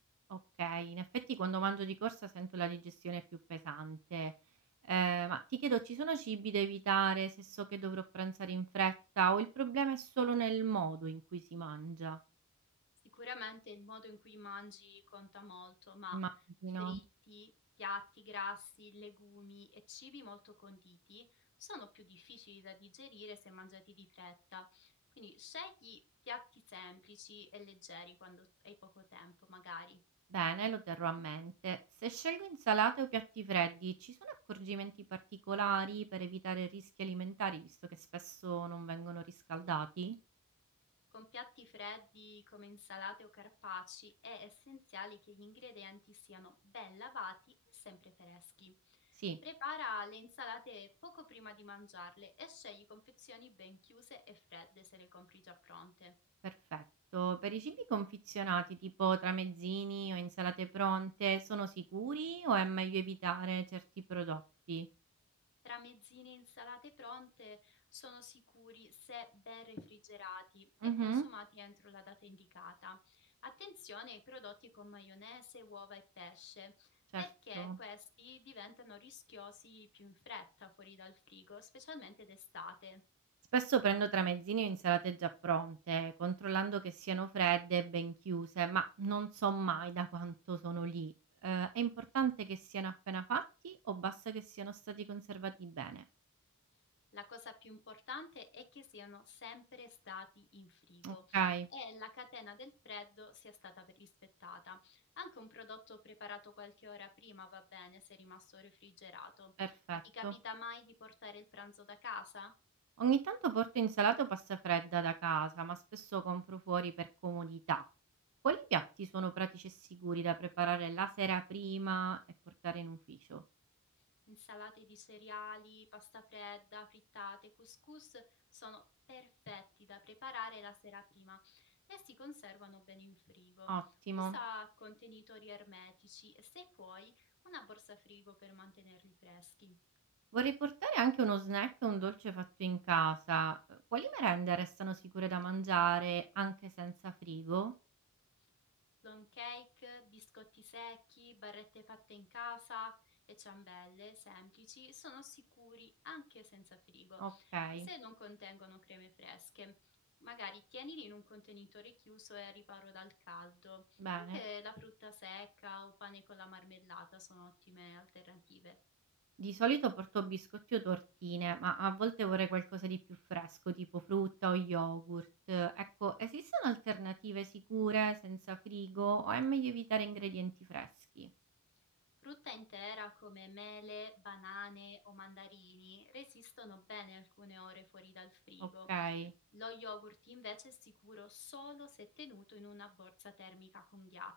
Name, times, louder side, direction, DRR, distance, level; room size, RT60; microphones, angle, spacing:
voice 1, 0.3-3.2 3.5-4.3 4.9-12.2 16.1-16.3 16.6-17.0 30.3-35.2 35.5-37.8 38.1-39.2 39.5-40.2 49.2-49.4 56.4-56.8 57.1-63.8 64.1-64.4 64.7-64.9 70.8-71.3 77.1-77.2 77.6-77.8 83.5-91.1 91.4-96.0 101.0-101.7 109.6-110.3 113.0-117.8 118.4-122.2 122.6-123.4 133.7-134.4 140.3-147.7 157.2-157.9 164.0-164.4 169.4-173.0 173.3-180.9 181.2-181.3 188.6-189.3, right 6 dB, 70° right, 10 dB, 0.4 m, -36 dB
voice 2, 13.1-16.2 16.8-17.5 17.8-21.2 21.6-26.0 26.3-30.0 41.1-47.3 47.7-49.1 49.4-56.1 65.6-70.7 71.0-76.9 77.2-83.0 97.1-101.4 101.7-104.1 104.4-109.7 110.1-112.5 124.3-128.2 128.5-128.8 129.1-133.7 134.1-139.8 149.0-152.9 153.4-157.6 157.9-159.7 160.2-168.8 182.2-189.3 189.5-194.3, left 4 dB, 50° left, 7 dB, 1.0 m, -50 dB
9.5 x 4.0 x 3.8 m, 0.33 s
head